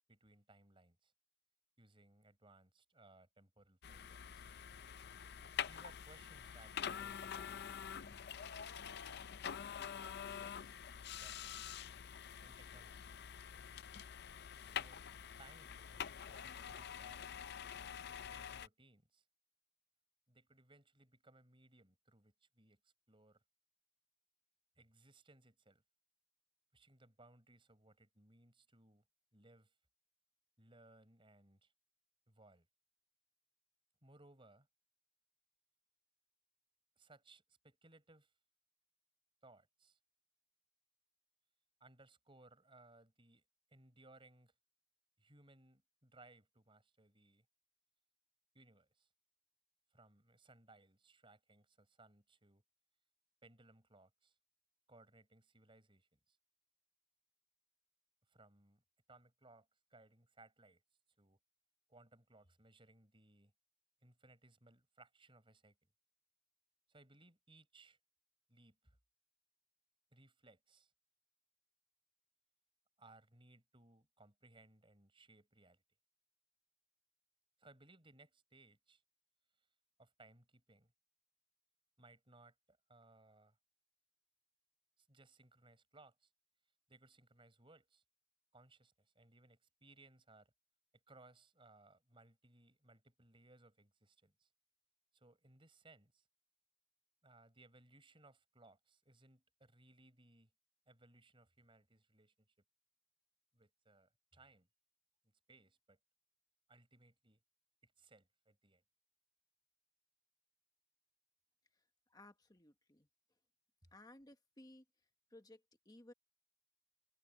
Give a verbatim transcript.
between timelines using advanced uh, temporal frameworks. These are questions that that interconnect. So time routines, they could eventually become a medium through which we explore existence itself, pushing the boundaries of what it means to live, learn, and evolve. Moreover, such speculative thoughts underscore uh, the enduring human drive to master the universe, from sundials tracking the sun to pendulum clocks coordinating civilizations, from atomic clocks guiding satellites to quantum clocks measuring the infinitesimal fraction of a second. So I believe each leap reflects our need to comprehend and shape reality. So I believe the next stage of timekeeping might not uh, s- just synchronize clocks, they could synchronize worlds, consciousness, and even experience are across uh, multi multiple layers of existence. So in this sense, uh, the evolution of clocks isn't really the evolution of humanity's relationship with uh, time and space, but ultimately itself at the end. Absolutely. And if we project even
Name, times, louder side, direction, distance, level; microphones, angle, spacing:
voice 1, 0.1-1.1 1.8-4.5 5.6-8.4 10.2-10.8 11.1-11.7 12.4-13.1 14.6-15.0 15.4-17.3 18.2-19.2 20.3-23.4 24.8-25.8 26.7-29.0 29.3-29.7 30.6-31.7 32.3-32.7 34.0-34.7 37.0-38.3 39.4-40.0 41.8-43.4 43.7-44.5 45.2-47.4 48.5-49.1 49.9-52.6 53.4-54.4 54.9-56.4 58.3-58.8 59.1-60.8 61.2-61.4 61.9-63.5 64.0-65.8 66.9-68.0 68.5-69.0 70.1-70.9 73.0-75.8 77.6-79.0 80.0-80.9 82.0-83.6 85.0-86.3 86.9-88.0 88.5-90.5 91.1-94.5 95.1-96.3 97.2-100.5 100.9-102.5 103.5-104.7 105.5-106.0 106.7-107.4 107.8-108.8, right 2 dB, 25° right, 4.7 m, -65 dB
sound 1, 3.8-18.7, left 8 dB, 55° left, 0.5 m, -47 dB
voice 2, 112.1-113.1 113.9-114.8 115.3-116.1, left 1 dB, 20° left, 1.3 m, -59 dB
head